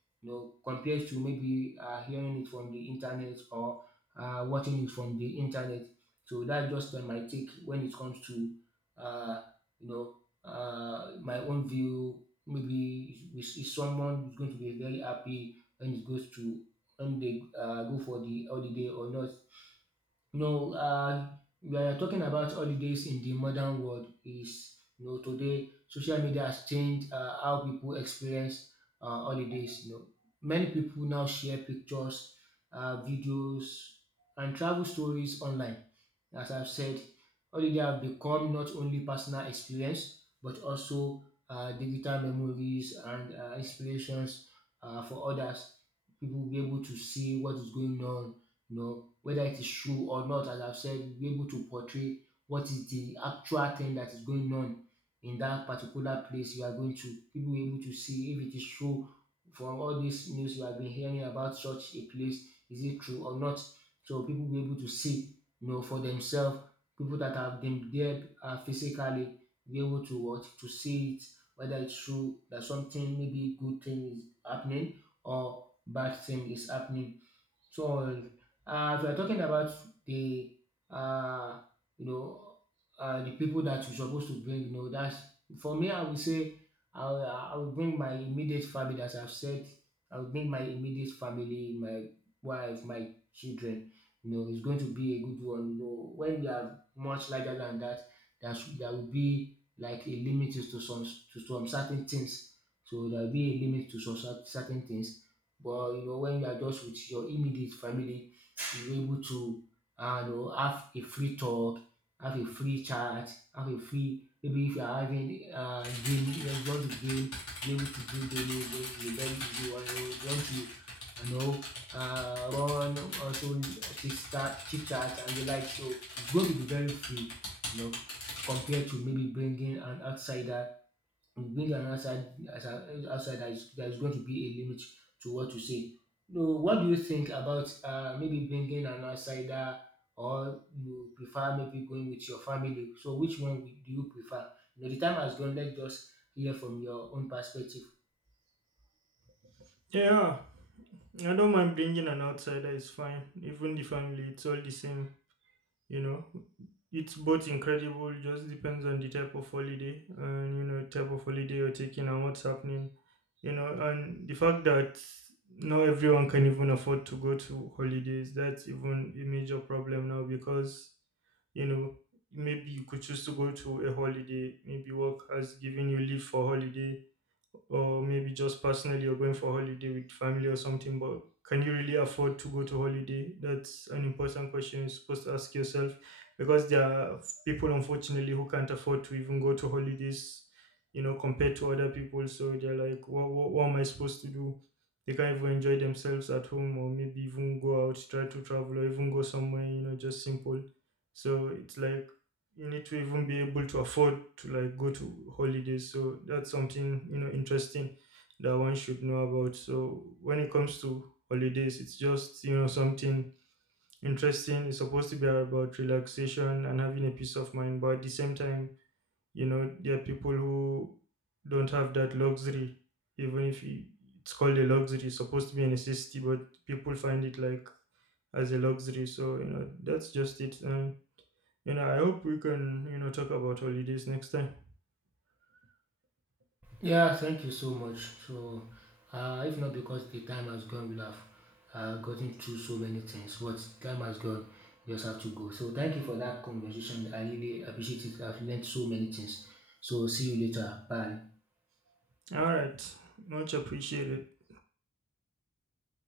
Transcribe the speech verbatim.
you know, compared to maybe uh, hearing it from the internet or uh, watching it from the internet. So that's just uh, my take when it comes to uh, you know uh, my own view. Maybe is, is someone who's going to be very happy when it goes to when they uh, go for the holiday or not. No, uh, we are talking about holidays in the modern world. Is you know today social media has changed uh, how people experience uh, holidays. You know, many people now share pictures, uh, videos, and travel stories online. As I've said, holiday have become not only personal experience but also uh, digital memories and uh, inspirations uh, for others. People will be able to see what is going on, you know, whether it is true or not, as I've said, be able to portray what is the actual thing that is going on in that particular place you are going to. People will be able to see if it is true from all this news you have been hearing about such a place, is it true or not? So people will be able to see, you know, for themselves. People that have been there uh, physically be able to what to see it, whether it's true that something maybe good thing is happening or bad thing is happening. So, uh, if we are talking about the, uh, you know, uh, the people that you're supposed to bring, you know, that's for me. I would say I will, I will bring my immediate family, as I've said. I will bring my immediate family, my wife, my children. You know, it's going to be a good one. You know, when we are much larger than that, there's, there will be like a limit to some to some certain things. So there will be a limit to some cer- certain things. But you know, when you are just with your immediate family, you're able to uh, you know, have a free talk, have a free chat, have a free maybe if you are having uh game, you know, you want to game, be able to do daily in a very easy one. You want to you know uh, run also chit chat, chit chat and the like. So it's going to be very free, you know, compared to maybe bringing an outsider being an outside as a outsider is there is going to be a limit to what you say. No, what do you think about uh, maybe bringing an outsider, or you prefer maybe going with your family? So which one do you prefer? You know, the time has gone. Let's just hear from your own perspective. Yeah, I don't mind bringing an outsider. It's fine. Even the family, it's all the same. You know, it's both incredible. Just depends on the type of holiday and you know type of holiday you're taking and what's happening. You know, and the fact that not everyone can even afford to go to holidays. That's even a major problem now because you know maybe you could choose to go to a holiday. Maybe work has given you leave for holiday, or maybe just personally you're going for holiday with family or something, but can you really afford to go to holiday? That's an important question you're supposed to ask yourself, because there are people unfortunately who can't afford to even go to holidays, you know, compared to other people. So they're like, what, what, what am I supposed to do? They can't even enjoy themselves at home, or maybe even go out, try to travel, or even go somewhere, you know, just simple. So it's like you need to even be able to afford to like go to holidays. So that's something you know interesting that one should know about. So when it comes to holidays, it's just you know something interesting. It's supposed to be about relaxation and having a peace of mind, but at the same time, you know, there are people who don't have that luxury. Even if it- it's called a luxury, it's supposed to be a necessity, but people find it like as a luxury. So you know that's just it. And you know, I hope we can, you know, talk about holidays next time. Yeah, thank you so much. So, uh, if not because the time has gone, we'll have uh, gotten through so many things. But time has gone, we just have to go. So, thank you for that conversation. I really appreciate it. I've learned so many things. So, see you later. Bye. All right, much appreciated.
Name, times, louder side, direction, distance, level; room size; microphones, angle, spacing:
voice 1, 0.2-3.9 4.2-5.9 6.3-8.6 9.0-9.5 9.8-10.2 10.4-12.2 12.5-16.6 17.0-19.7 20.3-24.7 25.0-28.6 29.0-30.1 30.4-32.3 32.7-33.9 34.4-35.8 36.3-37.1 37.5-40.1 40.4-44.4 44.8-45.7 46.2-48.4 48.7-52.1 52.5-54.8 55.2-59.1 59.5-63.7 64.0-65.3 65.6-66.7 67.0-69.4 69.7-71.3 71.6-77.2 77.7-78.3 78.7-80.5 80.9-81.6 82.0-82.5 83.0-85.3 85.6-86.6 86.9-89.7 90.1-92.1 92.4-93.9 94.2-98.1 98.4-102.5 102.9-105.2 105.6-109.6 110.0-111.8 112.2-117.4 117.6-120.7 121.2-127.3 127.7-128.0 128.5-130.8 131.4-134.9 135.2-135.9 136.3-146.1 146.4-147.8 236.8-251.3, right 1 dB, 10° right, 0.4 m, -36 dB
sound 1, 115.8-128.8, left 1 dB, 85° left, 1.0 m, -41 dB
voice 2, 149.9-150.4 151.1-155.1 155.9-156.2 156.9-162.9 163.4-165.2 165.5-170.9 171.6-171.9 172.3-177.0 177.7-181.2 181.4-187.2 187.5-190.4 190.9-194.5 195.1-200.6 201.2-202.0 202.6-207.9 208.4-211.0 211.3-213.2 214.0-218.7 219.3-220.9 221.4-222.7 223.2-223.8 224.3-226.4 226.7-227.6 228.3-230.9 231.7-234.5 252.3-254.2, right 2 dB, 60° right, 0.5 m, -32 dB
3.2 x 3.0 x 2.8 m
head